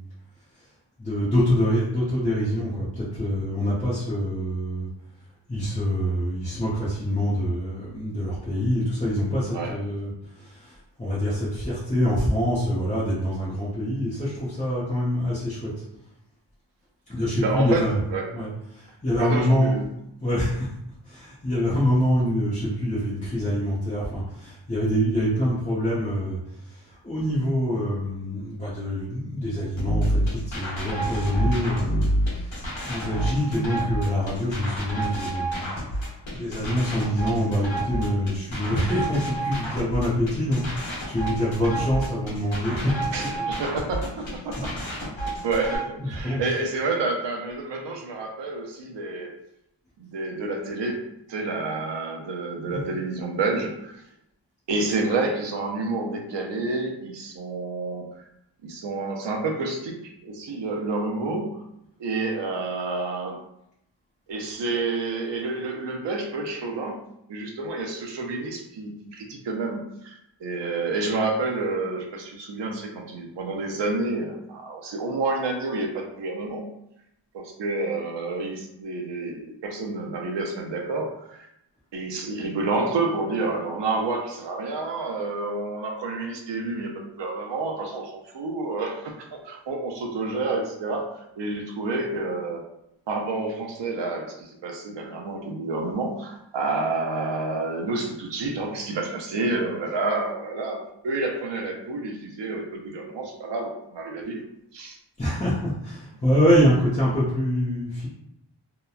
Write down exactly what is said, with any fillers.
d'autodérision, quoi. Peut-être euh, on n'a pas ce... Ils se, ils se moquent facilement de, de leur pays et tout ça, ils n'ont pas cette, ouais. euh, on va dire, cette fierté en France, voilà, d'être dans un grand pays, et ça, je trouve ça quand même assez chouette. Je sais pas, en fait, il, ouais. Ouais. il y avait un moment, ouais, il y avait un moment, où, je sais plus, il y avait une crise alimentaire, enfin, il y avait, des, il y avait plein de problèmes euh, au niveau euh, bah, de, des aliments, en fait, qui étaient empoisonnés, euh, et donc euh, à la radio, je me souviens des, des annonces en disant bah écoutez, euh, je suis désolé, on ne fait plus du bon appétit, donc je vais vous dire bonne chance avant de manger. Ouais, et, et c'est vrai, t'as, t'as, maintenant je me rappelle aussi des, des, de la télé, de la, de, de la télévision belge, et c'est vrai qu'ils ont un humour décalé, ils sont, ils sont, c'est un peu caustique aussi leur, leur humour. Et, euh, et, c'est, et le, le, le belge peut être chauvin, mais justement, il y a ce chauvinisme qui, qui critique eux-mêmes. Et, et je me rappelle, je ne sais pas si tu te souviens, c'est quand il, pendant des années, c'est au moins une année où il n'y avait pas de gouvernement, parce que euh, les, les personnes n'arrivaient à se mettre d'accord, et ils, ils rigolaient entre eux pour dire on a un roi qui ne sert à rien, euh, on a un premier ministre qui est élu, mais il n'y a pas de gouvernement, de toute façon on s'en fout, euh, on, on s'autogère, et cetera. Et j'ai trouvé que par rapport aux Français, là, avec ce qui s'est passé dernièrement avec le gouvernement, euh, nous c'était tout de suite, qu'est-ce qui va se passer, euh, voilà, voilà. Eux ils apprenaient la cool, ils disaient euh, pas de gouvernement, c'est pas grave, on arrive à vivre. Ouais, ouais, il y a un côté un peu plus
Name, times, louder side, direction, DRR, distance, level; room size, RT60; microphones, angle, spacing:
voice 1, 1.0-4.9 5.5-10.1 10.4-15.7 17.1-18.0 18.3-19.7 20.2-20.7 21.1-26.4 26.7-35.8 36.3-42.9 43.2-43.5 46.0-46.4 52.7-52.8 105.2-108.1, equal, 15° left, -10 dB, 0.6 m, -25 dB
voice 2, 17.4-18.5 19.1-19.9 43.1-44.8 45.0-49.3 50.0-54.0 54.7-58.3 58.6-61.6 62.0-63.4 64.3-67.0 67.3-76.6 77.3-81.5 81.9-92.6 93.1-104.4 104.7-105.0, right 3 dB, 65° right, 1 dB, 0.6 m, -29 dB
sound 1, 29.8-45.8, right 1 dB, 85° left, 1.1 m, -29 dB
2.9 x 2.1 x 2.3 m, 0.78 s
wide cardioid pair, 115°, 46 cm